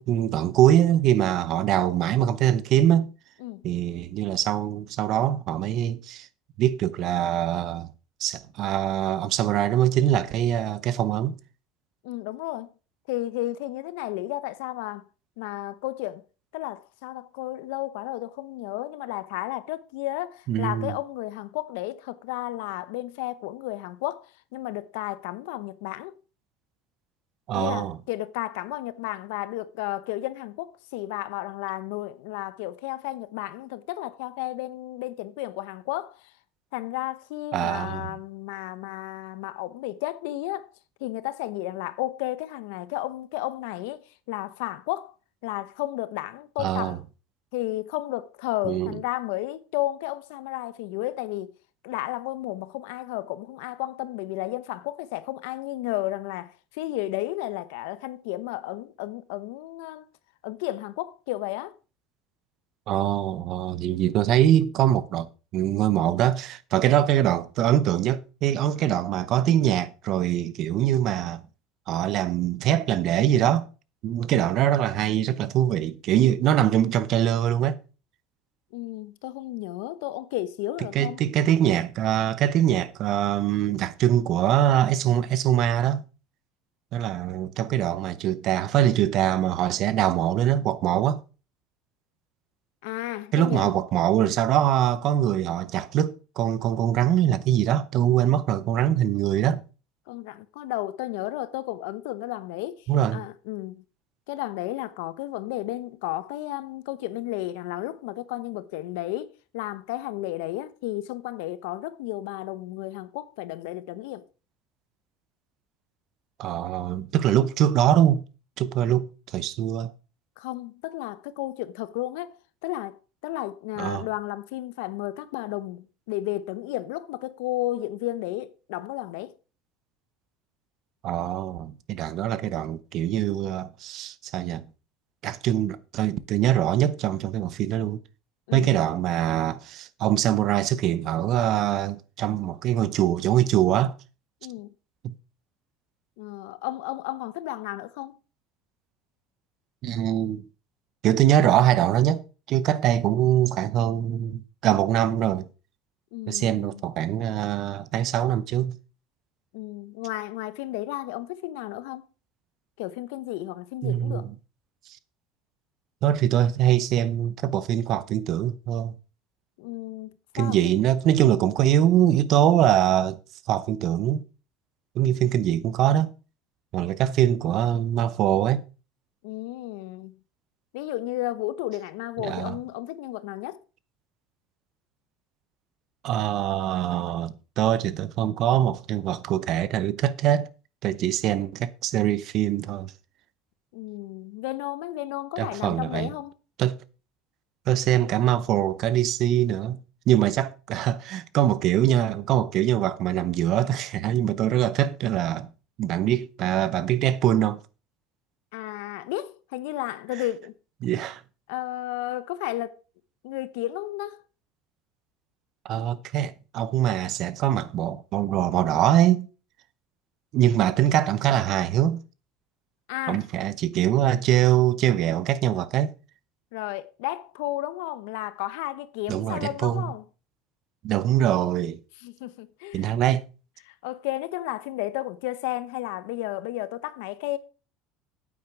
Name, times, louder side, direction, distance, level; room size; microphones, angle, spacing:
voice 1, 0.0-3.1 3.6-6.3 6.6-7.9 8.2-11.4 20.5-21.0 27.5-28.0 37.5-38.1 46.6-47.0 48.6-49.0 62.9-71.4 71.9-73.7 74.0-77.8 80.9-86.0 86.9-91.2 93.3-99.6 102.9-103.2 116.4-118.2 118.6-119.9 123.8-124.1 131.0-134.7 135.2-138.0 138.5-143.9 145.0-145.1 149.8-150.5 151.0-152.2 152.5-155.5 156.3-158.8 163.8-164.3 166.0-168.9 170.3-173.2 173.5-174.2 174.9-176.1 176.7-178.6 182.2-182.6 186.0-190.5 190.8-192.9 195.4-196.1 196.6-196.8 197.7-199.8 200.1-205.5 205.8-207.6 210.8-211.2 215.6-219.3 220.3-222.0 223.1-225.9 229.1-229.9 230.8-231.8 232.7-233.2, right 11 dB, 50° right, 0.7 m, -23 dB
voice 2, 12.0-12.7 13.1-15.1 15.4-16.2 16.5-26.2 27.5-36.3 36.7-40.7 41.0-44.0 44.3-45.1 45.4-47.0 47.5-51.5 51.8-60.0 60.4-61.7 78.7-81.2 92.8-93.8 100.1-102.8 103.1-103.8 104.3-114.2 120.4-122.3 122.6-129.3 138.5-138.8 144.4-144.7 146.2-148.2 156.1-156.8 159.5-162.1 162.8-164.3 169.6-170.7 179.2-180.2 180.7-183.6 193.7-196.3 208.5-210.5 211.5-212.8 213.2-214.2 222.9-223.2 226.5-230.0 232.0-232.9 233.6-237.4, left 17 dB, 90° left, 0.8 m, -33 dB
8.8 x 8.6 x 4.6 m
cardioid pair, 140°, 0 cm